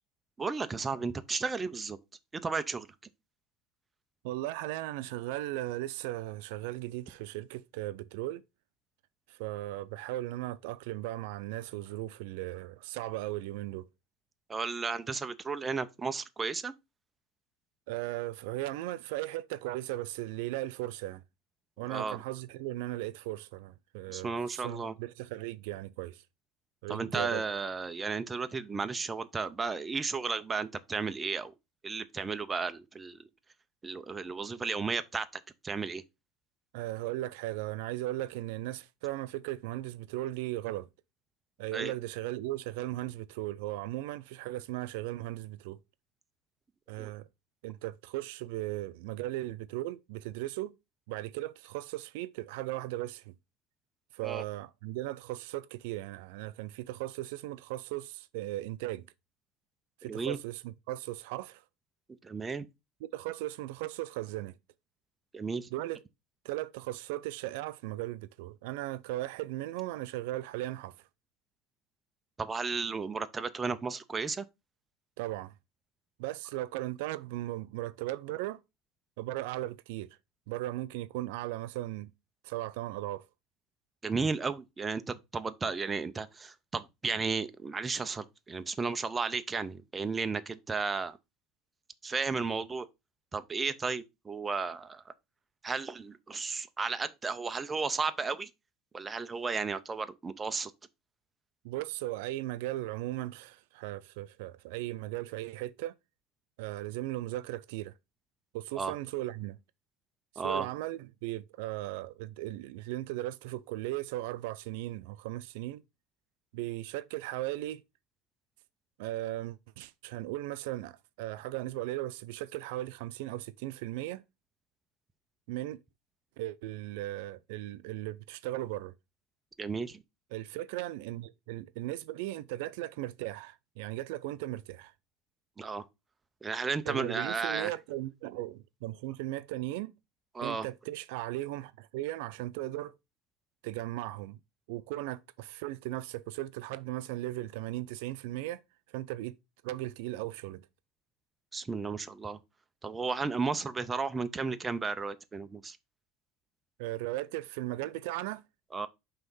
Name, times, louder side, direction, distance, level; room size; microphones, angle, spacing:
voice 1, 0.4-2.0 2.3-2.9 14.5-16.7 21.9-22.2 24.1-24.9 26.9-31.5 31.8-33.2 33.8-35.3 35.6-36.0 41.7-41.9 47.0-47.1 54.2-54.4 60.0-60.4 62.2-62.7 65.3-65.7 72.4-74.4 84.0-91.2 92.0-92.9 93.3-95.0 95.6-98.5 98.9-100.7 108.8-108.9 110.4-110.7 129.6-130.0 135.6-135.8 136.4-137.7 140.3-140.7 151.5-152.4 152.8-155.8 158.7-158.9, right 4 dB, 15° right, 0.4 m, -34 dB
voice 2, 4.2-8.4 9.3-13.9 17.9-21.2 21.8-26.2 26.8-27.4 36.7-40.9 41.6-45.8 46.9-47.3 47.6-50.7 51.1-53.3 54.1-59.1 60.0-61.6 63.1-64.5 65.7-66.0 66.4-70.9 75.2-75.5 76.2-78.6 79.2-80.1 80.5-82.1 82.4-83.2 101.6-105.9 106.6-107.9 108.5-109.6 110.4-115.8 116.5-117.8 119.0-124.2 125.5-125.8 126.4-128.9 130.3-134.9 136.9-139.9 140.4-142.9 143.6-144.4 144.7-148.6 148.9-149.3 149.6-150.7 156.8-158.4, right 16 dB, 85° right, 0.4 m, -37 dB
5.7 x 3.5 x 5.3 m
cardioid pair, 165°, 0 cm